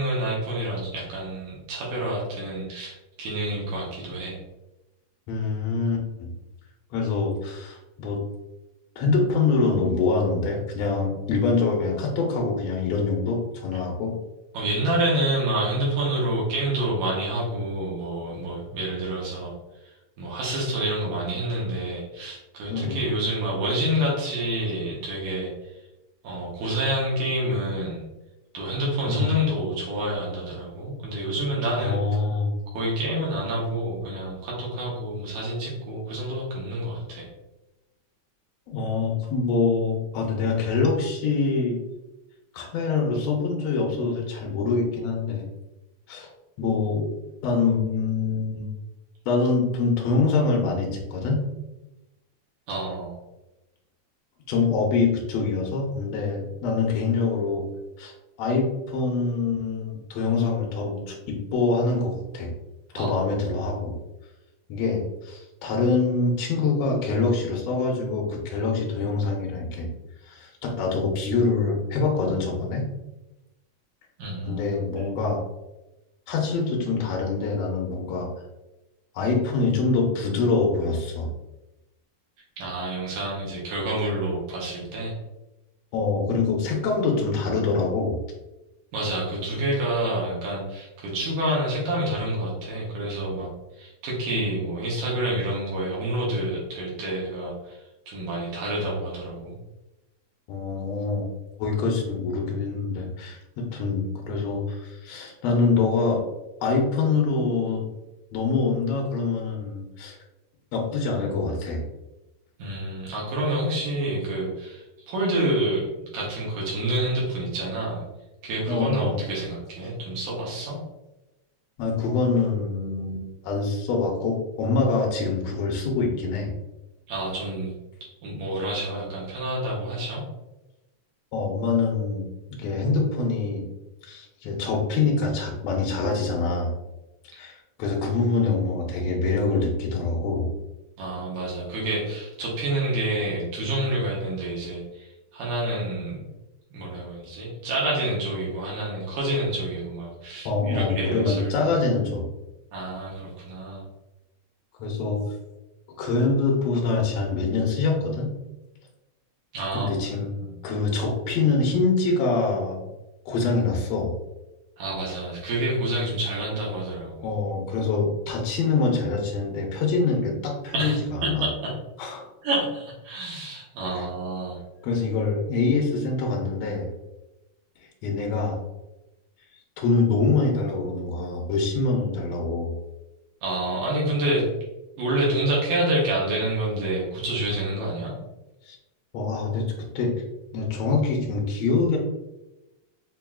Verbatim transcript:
은 아이폰이라서 약간 차별화되는 기능일 것 같기도 해. 음, 그래서 뭐 핸드폰으로는 뭐 하는데? 그냥 일반적으로 그냥 카톡하고 그냥 이런 용도? 전화하고? 어, 옛날에는 막 핸드폰으로 게임도 많이 하고, 뭐, 뭐, 예를 들어서, 뭐, 하스스톤 이런 거 많이 했는데, 그, 음, 특히 요즘 막 원신같이 되게, 어, 고사양 게임은 또 핸드폰 성능도 좋아야 한다더라고. 근데 요즘은 나는 어, 거의 게임은 안 하고, 그냥 카톡하고, 뭐 사진 찍고, 그 정도밖에 없는 것 같아. 어, 그럼 뭐, 아, 근데 내가 갤럭시 카메라를 써본 적이 없어서 잘 모르겠긴 한데, 뭐, 나는, 나는 좀 동영상을 많이 찍거든? 어, 좀 업이 그쪽이어서. 근데 나는 개인적으로 아이폰 동영상을 더 이뻐하는 것 같아. 더 마음에 어, 들어 하고. 이게 다른 친구가 갤럭시를 써가지고 그 갤럭시 동영상이랑 이렇게 딱 놔두고 비교를 해봤거든, 저번에. 근데 음, 뭔가 화질도 좀 다른데 나는 뭔가 아이폰이 좀 더 부드러워 보였어. 아, 영상 이제 결과물로 봤을 때? 어, 그리고 색감도 좀 다르더라고. 맞아. 그 두 개가 약간 그 추구하는 색감이 다른 것 같아. 그래서 막 특히 뭐 인스타그램 이런 거에 업로드 될 때가 좀 많이 다르다고 하더라고. 어, 거기까지는 모르긴 했는데. 하여튼, 그래서 나는 너가 아이폰으로 넘어온다 그러면은 나쁘지 않을 것 같아. 음, 아, 그러면 혹시 그 폴드 같은 그 접는 핸드폰 있잖아. 그, 어, 그거는 어. 어떻게 생각해? 좀 써봤어? 아, 그거는 안 써봤고, 엄마가 지금 그걸 쓰고 있긴 해. 아, 좀 뭐라 하셔? 약간 편하다고 하셔? 어, 엄마는 이게 핸드폰이 이게 접히니까 작, 많이 작아지잖아. 그래서 그 부분에 엄마가 되게 매력을 느끼더라고. 아, 맞아. 그게 접히는 게 두 종류가 있는데 이제 하나는 뭐라고 해야지? 작아지는 쪽이고 하나는 커지는 쪽이고 막 어, 어, 이렇게 우리는 설. 작아지는 쪽. 아, 그렇구나. 그래서 그 핸드폰을 지금 한 몇 년 쓰셨거든? 근데 아, 지금 그 접히는 힌지가 고장이 났어. 아, 맞아, 맞아. 그게 고장이 좀 잘 난다고 하더라고. 어, 그래서 닫히는 건 잘 닫히는데 펴지는 게 딱 펴지지가 않아. 아, 그래서 이걸 에이에스 센터 갔는데 얘네가 돈을 너무 많이 달라고 그러는 거야. 몇십만 원 달라고. 아, 아니 근데 원래 동작해야 될 게 안 되는 건데 고쳐줘야 되는 거 아니야? 와, 근데 그때 내가 정확히 지금 기억이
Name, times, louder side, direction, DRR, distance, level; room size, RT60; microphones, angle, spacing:
voice 1, 0.0-4.4 14.5-19.5 19.8-25.5 26.2-28.1 28.5-32.0 32.7-37.3 52.7-53.2 62.9-63.3 74.2-74.6 75.0-75.1 82.6-85.1 88.9-99.6 112.6-115.9 116.1-118.1 118.4-120.8 127.1-127.7 128.0-130.2 141.0-146.2 146.7-151.6 152.7-153.8 159.5-159.9 160.4-160.5 164.8-167.3 170.7-171.0 171.2-171.7 172.4-174.6 183.4-184.5 185.0-188.1, right 1 dB, 90° right, -4 dB, 2.3 m, -28 dB
voice 2, 5.3-6.3 6.9-8.2 9.0-14.1 22.7-23.0 29.1-29.4 31.7-32.5 38.7-41.8 42.5-45.4 46.1-46.3 46.6-47.1 47.4-48.7 49.3-51.4 54.5-57.7 58.0-58.1 58.4-62.5 62.9-64.0 64.7-69.9 70.2-72.9 74.5-75.4 76.3-78.3 79.1-81.3 85.9-88.2 100.5-101.2 101.6-106.2 106.6-107.8 108.3-110.2 110.7-111.8 118.7-119.3 121.8-126.5 131.3-133.6 134.0-136.7 137.3-140.5 150.4-152.3 154.8-155.2 156.0-158.3 159.7-160.3 160.6-162.9 163.2-164.1 167.2-171.5 172.0-172.2 173.9-174.0 174.8-176.9 178.0-178.6 179.8-182.7 188.6-188.8 189.1-190.2 190.5-192.0, left 4 dB, 75° left, -1 dB, 1.6 m, -25 dB
5.8 x 2.3 x 2.3 m, 0.99 s
omnidirectional pair, 3.3 m